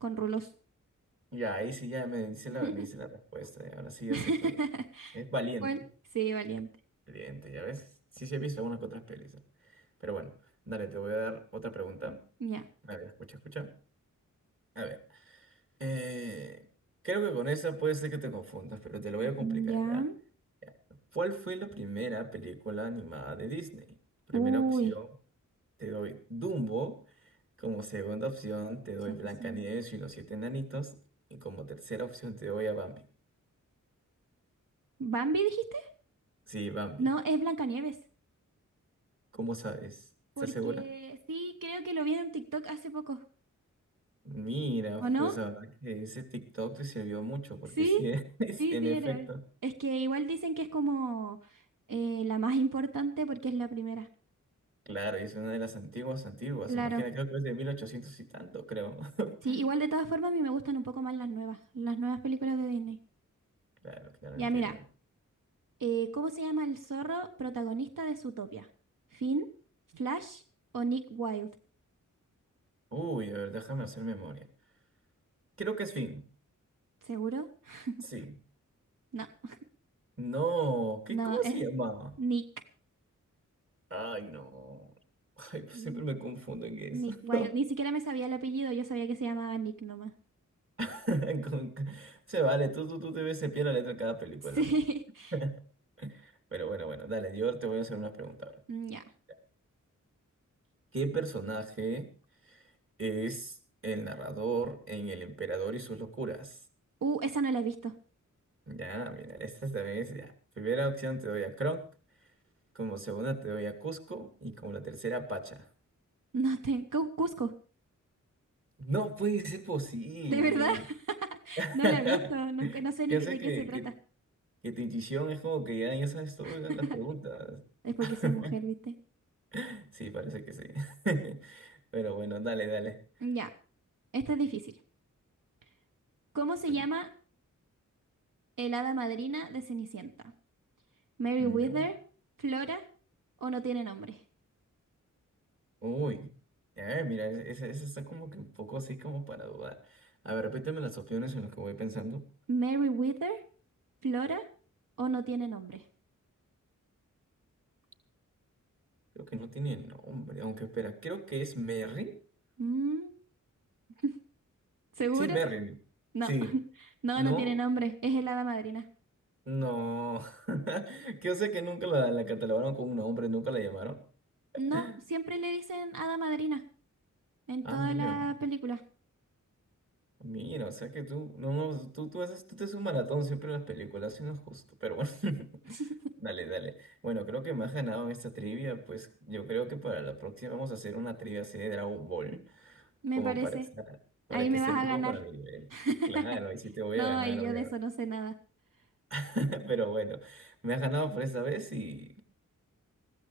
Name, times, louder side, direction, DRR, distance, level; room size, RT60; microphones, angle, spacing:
voice 1, 0.0-0.5 2.6-2.9 4.1-5.2 5.6-5.8 6.1-6.7 12.4-12.6 19.4-20.1 24.3-25.0 29.1-29.6 35.0-35.9 37.0-37.9 40.4-43.2 45.0-45.4 47.8-48.0 48.6-49.3 49.6-51.6 51.9-54.1 56.7-57.0 59.4-63.0 64.4-64.8 65.8-68.7 69.1-69.5 69.9-70.4 70.7-71.5 77.1-77.9 79.1-79.6 81.1-81.6 82.2-82.4 85.7-86.0 86.9-90.1 94.5-95.3 98.7-99.0 107.0-107.9 116.3-117.5 120.3-123.4 123.7-123.8 126.4-126.6 127.8-128.9 133.2-133.5 134.1-134.7 136.3-137.1 138.6-140.1 141.2-141.9 142.4-142.8 143.4-144.2 152.5-153.4 154.0-154.4 155.0-155.8 162.6-163.1 164.0-164.1 165.0-165.4 166.1-166.6 167.0-168.8 174.6-176.6 177.5-178.8 185.8-185.9 193.0-193.7 194.3-195.2 195.7-196.2 197.0-198.3, right 4 dB, 85° right, 7 dB, 1.2 m, -32 dB
voice 2, 1.3-4.5 5.1-5.7 7.1-7.8 8.1-9.4 10.0-10.3 10.7-12.2 12.8-13.7 14.7-15.5 15.8-16.6 17.0-20.0 20.6-20.7 21.1-23.9 24.3-25.1 25.8-27.0 27.6-30.9 31.3-33.0 36.5-37.1 39.3-40.0 40.4-40.8 44.2-49.4 54.9-59.6 63.8-64.8 72.9-74.5 75.6-76.2 78.0-78.4 80.2-82.2 83.9-84.9 85.4-87.5 90.8-94.6 95.3-95.6 96.0-98.5 99.3-99.4 100.9-102.1 102.5-102.6 103.0-103.6 103.8-106.6 108.7-111.8 112.7-115.6 118.8-120.8 121.6-122.3 122.6-122.8 123.1-123.9 124.6-127.6 128.0-128.6 129.5-133.0 136.7-136.8 141.4-141.9 145.8-146.3 146.8-152.2 159.1-162.1 165.1-165.8 166.3-166.5 167.2-167.6 169.5-174.0 174.7-175.0 177.6-178.3 180.2-185.8 186.2-192.9 193.2-194.0 194.3-195.7 196.1-197.7 199.1-202.2, right 2 dB, 45° right, 7 dB, 2.9 m, -35 dB
21.5 x 15.5 x 3.3 m, 0.39 s
wide cardioid pair, 115°, 31 cm